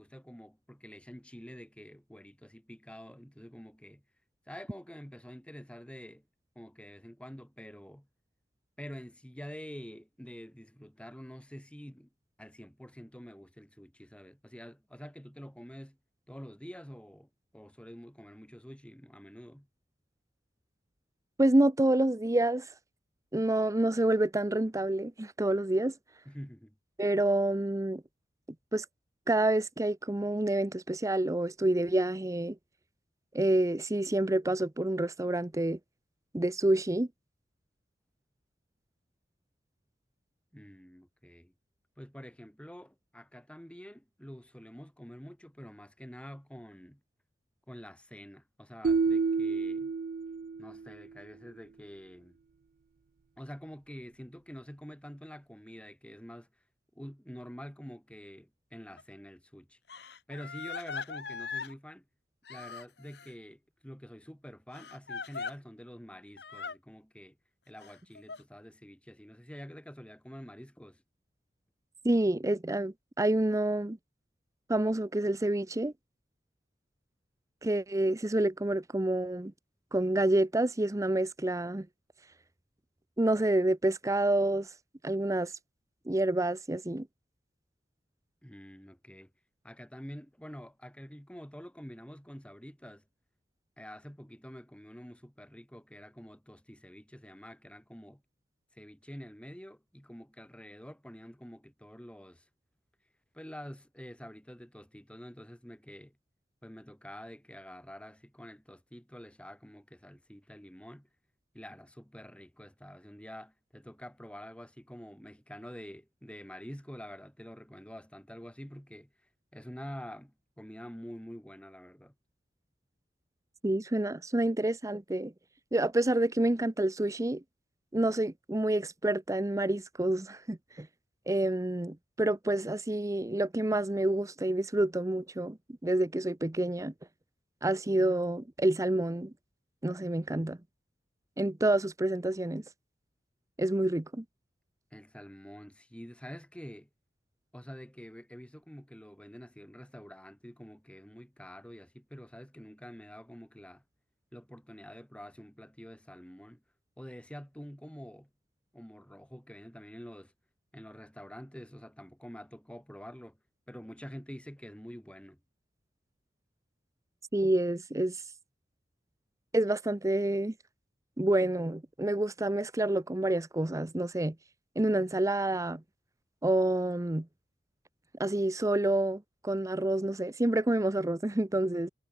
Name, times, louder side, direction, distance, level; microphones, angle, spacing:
voice 1, 0.0-4.0 4.5-6.2 6.5-8.1 8.8-12.1 12.4-16.0 16.3-19.7 26.2-26.7 40.5-41.5 42.0-47.0 47.7-49.9 50.6-52.4 53.4-56.5 56.9-59.8 60.3-62.0 62.5-67.4 67.7-71.0 88.4-89.3 89.6-93.0 93.8-98.2 98.7-102.4 103.3-106.2 106.6-111.1 111.5-119.1 119.5-122.1 144.9-146.9 147.5-153.8 154.3-156.6 157.0-158.3 158.7-160.3 160.7-163.4 163.7-165.4, equal, 5° left, 3.5 m, -47 dB
voice 2, 21.4-22.7 23.3-25.9 27.0-28.0 28.7-28.9 29.3-32.6 33.3-35.8 36.3-37.1 72.0-74.0 74.7-75.9 77.6-79.5 79.9-81.9 83.2-84.7 85.0-85.5 86.1-87.1 123.6-125.3 125.7-127.4 127.9-130.9 131.3-135.6 135.8-136.9 137.6-139.3 139.8-140.6 141.4-142.6 143.6-144.2 167.3-168.2 169.5-170.5 171.2-174.3 174.8-175.8 176.4-177.3 178.2-181.9, right 1 dB, 20° right, 0.7 m, -28 dB
sound 1, 48.8-51.0, right 5 dB, 50° right, 0.4 m, -29 dB
Crying sobbing, 59.0-59.1 59.9-61.7 62.5-63.3 64.7-65.5 66.4-66.8 67.8-68.4, left 5 dB, 70° left, 2.1 m, -40 dB
head